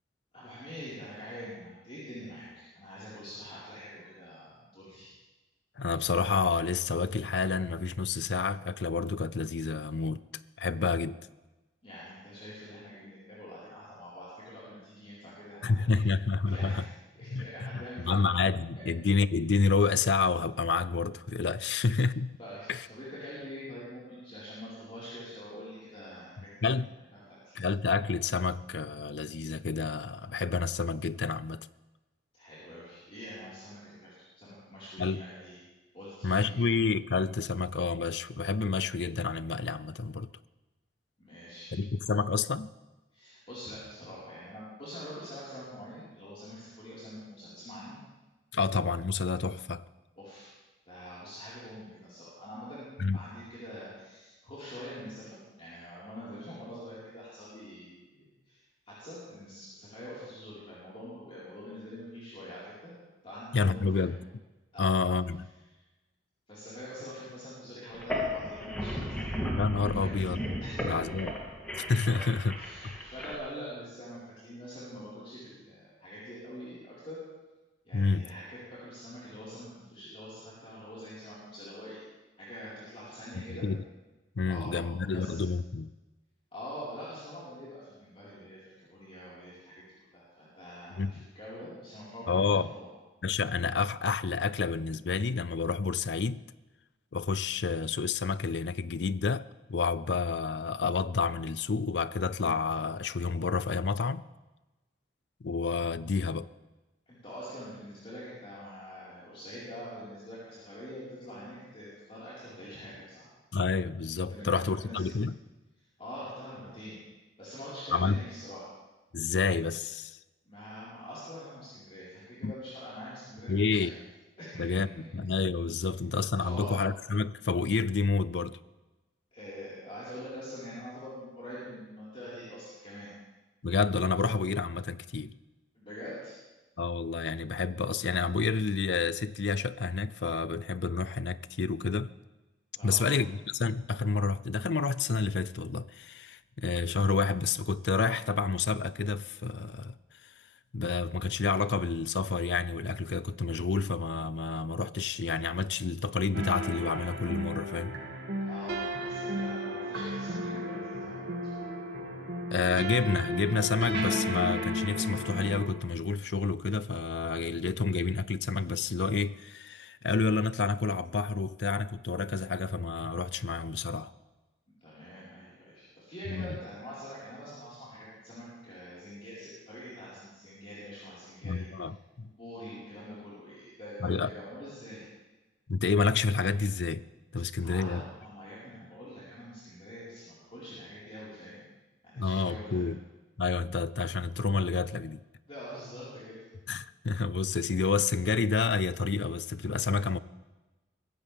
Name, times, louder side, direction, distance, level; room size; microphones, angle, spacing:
voice 1, 0.3-5.1 11.8-16.1 16.4-18.2 18.7-18.8 22.4-26.7 27.1-27.5 32.3-35.6 35.9-36.7 41.2-41.7 43.1-48.0 50.2-50.5 50.9-52.9 53.1-62.9 63.2-64.2 64.7-65.0 66.5-69.2 69.9-70.2 70.6-71.1 72.0-77.2 77.8-82.0 82.4-83.7 84.5-84.8 85.1-85.4 86.5-89.8 90.1-92.9 107.1-113.3 114.3-115.2 116.0-117.0 117.4-118.7 120.5-124.0 124.4-125.1 126.4-126.7 129.3-133.1 135.7-136.3 142.7-143.1 158.4-161.5 174.8-181.7 182.2-185.1 187.6-191.6 192.0-192.8 195.4-196.4, equal, 35° left, 4.7 m, -45 dB
voice 2, 5.8-10.2 10.6-11.2 15.6-16.8 17.3-22.4 22.7-22.9 26.6-26.9 27.5-31.6 35.0-35.2 36.2-40.3 41.7-42.7 48.5-49.8 53.0-53.2 63.5-64.2 64.8-65.4 69.5-70.4 70.8-71.3 71.8-72.6 77.9-78.3 83.3-83.8 84.4-85.9 91.0-91.1 92.3-92.7 93.2-96.4 97.1-99.4 99.7-104.2 105.4-106.5 113.5-115.3 117.9-118.2 119.1-120.2 122.4-122.5 123.5-123.9 124.6-128.6 133.6-135.3 136.8-142.1 142.8-149.9 150.7-158.0 162.5-174.1 176.3-176.6 181.4-182.3 184.0-184.3 185.7-187.0 187.3-188.0 192.2-193.0 193.4-195.2 196.7-200.2, left 5 dB, 70° left, 0.5 m, -29 dB
sound 1, 67.9-73.3, left 1 dB, 10° left, 2.6 m, -35 dB
sound 2, 156.3-165.7, equal, 65° right, 2.5 m, -34 dB
23.0 x 15.5 x 3.6 m
head